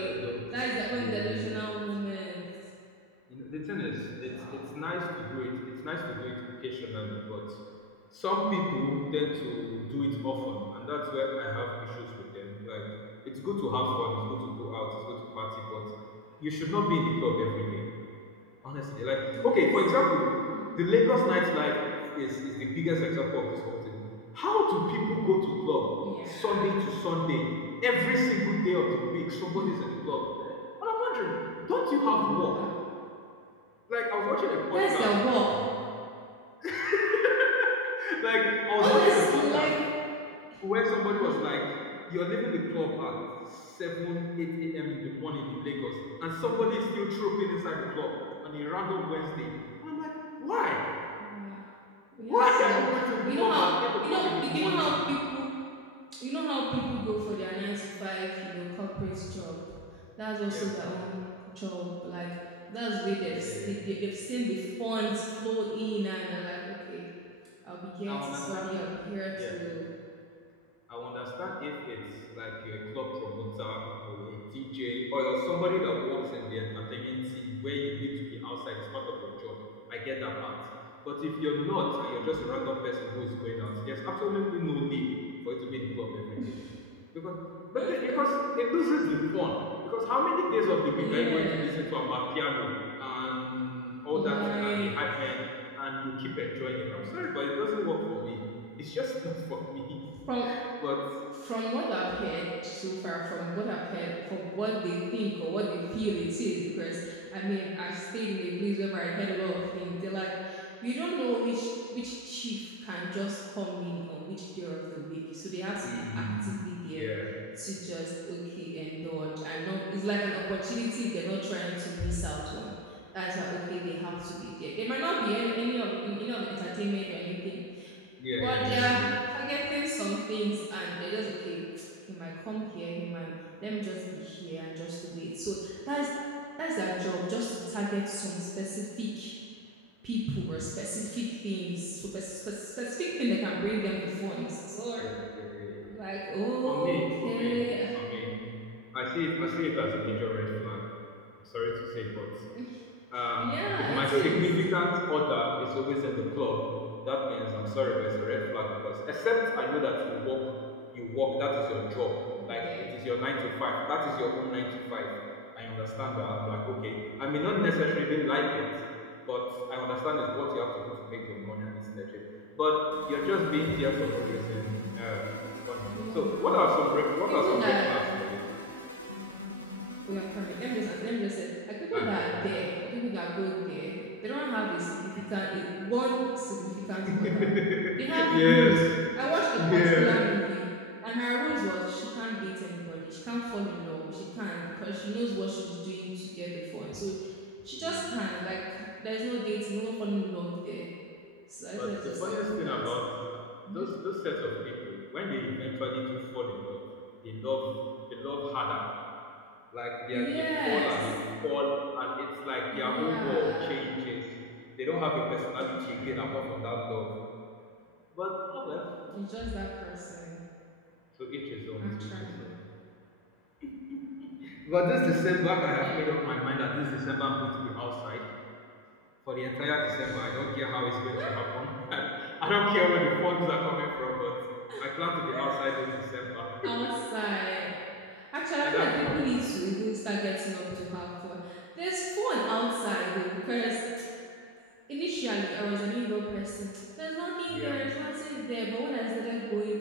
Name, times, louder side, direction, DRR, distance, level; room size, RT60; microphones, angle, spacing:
voice 1, 0.0-0.4 0.9-1.9 3.3-7.6 8.1-12.9 13.2-15.9 16.4-17.8 18.6-20.4 20.8-21.8 22.1-24.0 24.3-25.9 26.3-30.3 30.8-32.7 33.9-35.6 36.6-39.7 40.6-41.8 42.1-43.2 43.5-48.2 48.4-49.5 49.8-50.9 52.2-54.9 60.5-60.7 63.2-63.7 68.1-68.8 69.4-69.6 70.9-79.6 79.9-80.5 81.0-85.2 85.4-86.4 87.1-87.4 87.7-95.4 95.8-98.5 98.8-100.0 100.4-101.1 115.8-116.6 116.9-117.3 117.8-118.0 128.2-129.1 145.0-145.9 146.6-147.6 147.9-148.4 148.9-150.8 151.4-152.4 153.1-156.7 157.1-160.5 160.9-162.2 162.5-165.1 165.6-168.7 169.3-172.2 172.5-175.3 175.7-178.4 181.9-182.5 185.1-185.2 186.9-188.9 189.6-190.2 197.8-197.9 201.7-203.1 203.7-206.8 207.2-207.7 208.1-208.8 209.7-211.1 211.4-214.3 214.8-217.1 218.1-218.8 221.2-222.5 223.6-228.2 229.3-234.3 234.8-236.7 238.6-239.1 247.5-247.8, left 2 dB, 25° left, -2 dB, 1.1 m, -30 dB
voice 2, 0.5-2.4 4.2-4.6 19.3-19.7 20.5-20.6 26.0-26.7 29.5-29.7 30.4-30.5 32.2-32.7 34.7-35.6 38.8-39.7 40.5-40.6 41.1-41.4 51.2-51.6 52.2-52.9 53.2-53.7 54.0-55.5 56.2-59.8 60.2-61.2 61.5-62.3 62.7-67.1 67.6-69.8 82.1-82.5 86.4-86.7 87.8-88.2 91.0-91.7 94.1-95.0 100.3-100.5 101.4-117.1 117.6-127.9 128.4-131.6 132.1-133.3 133.6-136.1 136.6-139.3 140.0-145.0 145.8-148.0 152.5-152.8 153.1-154.5 162.5-162.8 173.5-173.8 175.9-176.5 177.4-177.9 180.0-187.5 188.0-188.8 189.2-190.6 191.0-200.9 201.5-202.3 202.6-202.8 203.7-203.8 210.1-210.9 212.7-213.9 215.6-216.4 219.1-220.4 221.8-222.5 225.8-225.9 231.1-231.3 232.4-232.5 234.7-234.9 235.3-235.9 236.6-237.8 238.0-243.8 244.9-246.7 247.0-249.7, right 1 dB, 30° right, -5 dB, 0.9 m, -33 dB
sound 1, 172.9-181.2, left 2 dB, 85° left, 0.6 m, -42 dB
9.2 x 3.5 x 3.9 m, 2.3 s
figure-of-eight pair, 90°, 0 cm